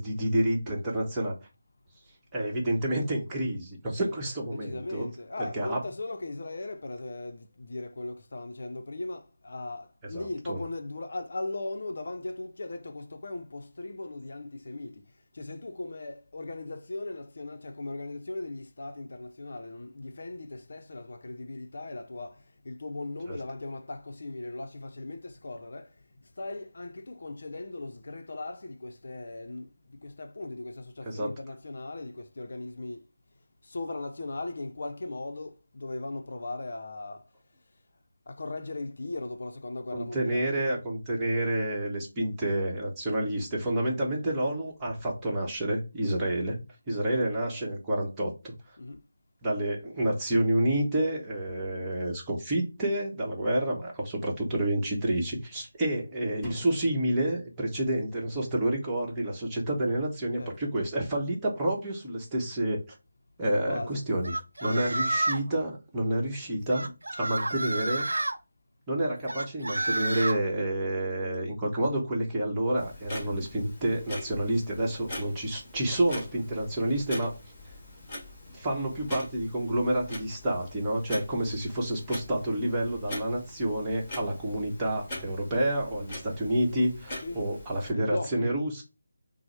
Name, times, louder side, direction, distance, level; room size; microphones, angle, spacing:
voice 1, 0.0-1.4 2.3-5.1 5.4-5.8 10.1-10.6 23.3-23.4 31.0-31.3 39.9-46.6 46.9-48.5 49.4-62.8 63.4-64.3 64.6-68.1 68.9-77.3 78.5-88.8, right 1 dB, 15° right, 1.0 m, -29 dB
voice 2, 4.4-15.1 15.3-25.9 26.4-33.0 33.6-37.2 38.3-40.5 47.0-47.2 48.8-49.1 60.4-60.7 63.6-64.0 64.6-64.8 81.4-81.6 87.2-87.4 87.9-88.5, left 2 dB, 60° left, 0.5 m, -38 dB
Drum, 56.4-58.3, equal, 5° left, 0.9 m, -50 dB
sound 1, 64.2-65.5 66.7-68.4 69.3-70.4, right 2 dB, 85° right, 0.5 m, -30 dB
Clock, 72.8-87.9, left 1 dB, 20° left, 1.5 m, -43 dB
6.0 x 2.0 x 3.1 m
figure-of-eight pair, 165°, 0 cm